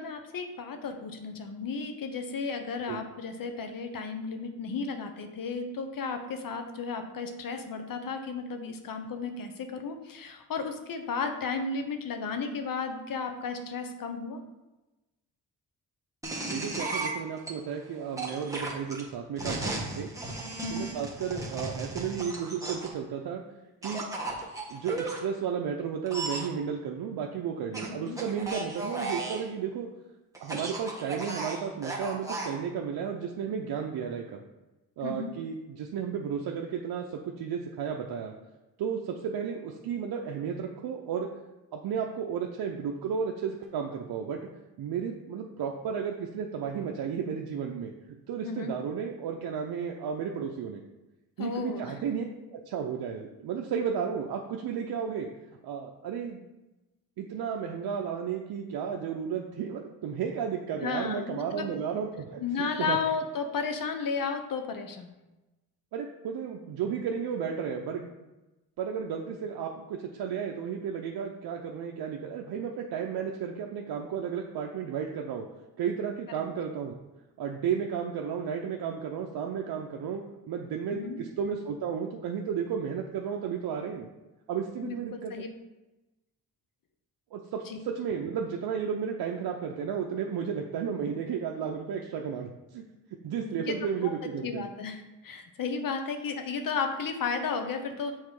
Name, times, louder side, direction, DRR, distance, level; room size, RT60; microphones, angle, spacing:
voice 1, 0.0-14.4 20.6-20.9 27.9-28.2 35.0-35.3 48.4-48.7 51.4-51.9 60.8-61.8 62.4-65.2 76.4-76.5 80.9-81.2 84.8-85.5 87.7-87.8 93.4-93.7 94.0-94.1 94.4-98.1, left 5 dB, 60° left, 6 dB, 0.9 m, -34 dB
sound 1, 16.2-17.5 18.2-23.0 23.8-25.2 26.1-26.5 27.7-29.5 30.3-32.5, right 2 dB, 10° right, 1.4 m, -35 dB
voice 2, 16.5-20.1 20.7-23.4 23.8-24.1 24.7-29.9 30.4-34.4 35.0-38.3 38.8-41.3 41.7-44.4 44.8-50.8 51.4-52.2 52.5-55.3 55.6-56.4 57.2-62.4 62.8-63.0 65.9-68.1 68.8-75.4 75.8-77.0 77.4-84.1 84.5-85.5 87.3-92.8 93.2-94.6, right 7 dB, 80° right, 1 dB, 0.6 m, -33 dB
6.5 x 3.8 x 4.7 m, 1.0 s
cardioid pair, 80°, 38 cm